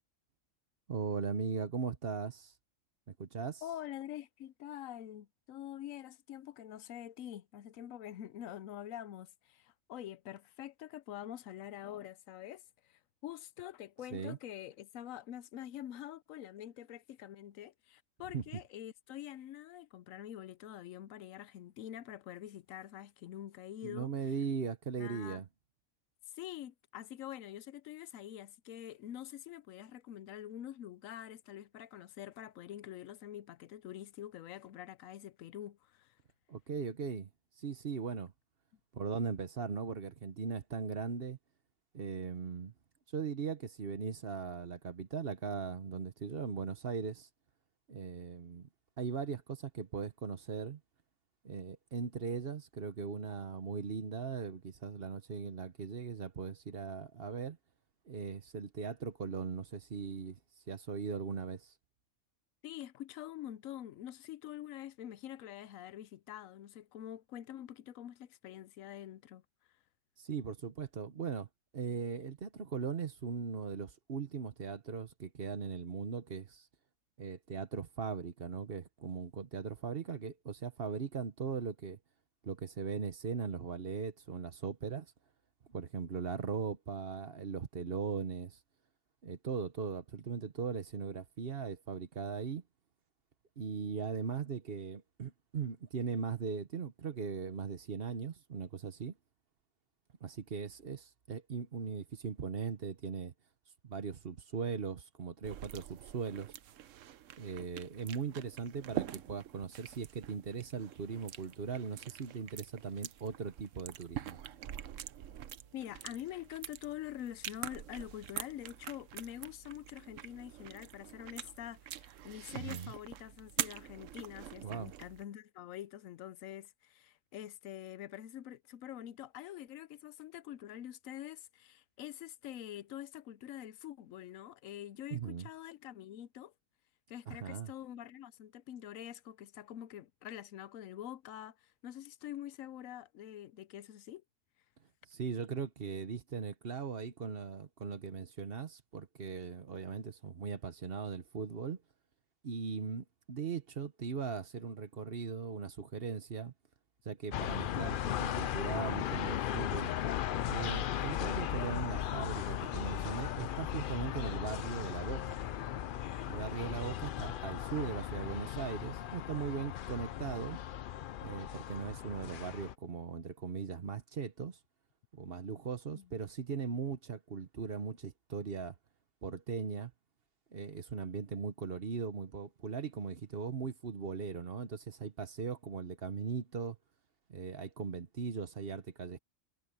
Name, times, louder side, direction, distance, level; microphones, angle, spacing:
voice 1, 0.9-2.5 3.2-3.6 14.1-14.4 18.3-18.4 23.8-25.5 36.5-37.3 37.6-38.3 38.9-41.4 41.9-42.7 43.1-47.3 47.9-48.7 49.0-50.8 51.4-57.6 58.1-60.4 60.7-61.7 70.2-71.5 71.7-76.7 77.2-82.0 82.4-85.1 85.7-88.6 89.2-92.6 93.6-99.1 100.2-103.3 103.8-106.5 107.4-114.4 122.5-122.9 124.6-124.9 135.1-135.5 137.3-137.7 145.1-151.8 152.4-156.5 157.0-159.9 160.5-165.4 166.3-170.6 171.2-174.6 175.1-178.7 179.2-179.9 180.5-186.8 187.3-189.2, right 6 dB, 50° right, 1.1 m, -39 dB
voice 2, 3.6-24.1 25.0-25.4 26.3-36.1 62.6-69.4 115.7-136.5 137.1-144.2 175.9-176.2, left 12 dB, 85° left, 1.0 m, -46 dB
sound 1, 105.4-125.2, right 11 dB, 75° right, 1.1 m, -45 dB
sound 2, 111.1-117.3, equal, 20° right, 8.1 m, -71 dB
sound 3, 157.3-172.7, left 11 dB, 65° left, 0.5 m, -37 dB
omnidirectional pair, 1.4 m